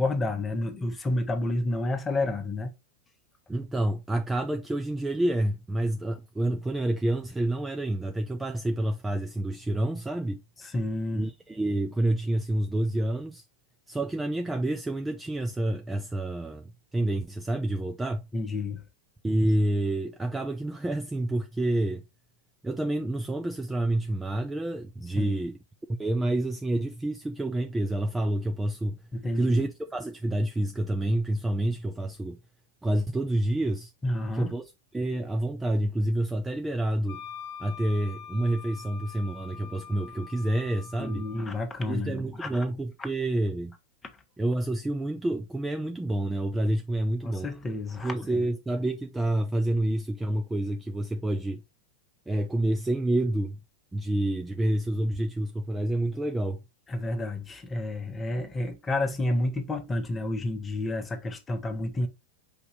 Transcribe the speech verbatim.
engordar, né? No- O seu metabolismo não é acelerado, né? Então, acaba que hoje em dia ele é, mas ah, quando quando eu era criança ele não era ainda. Até que eu passei pela fase assim dos tirão, sabe? Sim, E, e quando eu tinha assim uns doze anos, só que na minha cabeça eu ainda tinha essa essa tendência, sabe, de voltar. entendi. E acaba que não é assim, porque eu também não sou uma pessoa extremamente magra Sim, de comer, mas assim, é difícil que eu ganhe peso. Ela falou que eu posso, que do entendi. jeito que eu faço atividade física também, principalmente, que eu faço quase todos os dias, que eu Aham, posso comer à vontade. Inclusive, eu sou até liberado a ter uma refeição por semana que eu posso comer o que eu quiser, sabe? sim, Isso é bacana. muito bom porque eu associo muito, comer é muito bom, né? O prazer de comer é muito Com bom. certeza. Você saber que tá fazendo isso, que é uma coisa que você pode é, comer sem medo de, de perder seus objetivos corporais é muito legal. É verdade. É, é, é, cara, assim, é muito importante, né? Hoje em dia, essa questão tá muito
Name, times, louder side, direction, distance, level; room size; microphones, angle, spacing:
voice 1, 0.0-2.7 10.6-11.2 18.3-18.8 25.2-25.3 29.1-29.6 34.0-34.5 41.0-42.7 47.2-48.4 56.9-62.1, left 2 dB, 15° left, 1.1 m, -30 dB
voice 2, 3.5-10.4 11.1-13.4 13.9-18.2 19.2-22.0 22.6-25.6 26.0-29.0 29.4-32.4 32.8-33.9 34.3-34.6 34.9-37.2 37.6-41.2 41.9-43.7 44.4-47.5 48.0-51.6 52.3-53.6 53.9-56.6, right 1 dB, 10° right, 0.4 m, -28 dB
Wind instrument woodwind instrument, 37.1-41.6, left 7 dB, 55° left, 0.7 m, -44 dB
5.1 x 2.7 x 3.8 m
figure-of-eight pair, 90°, 0 cm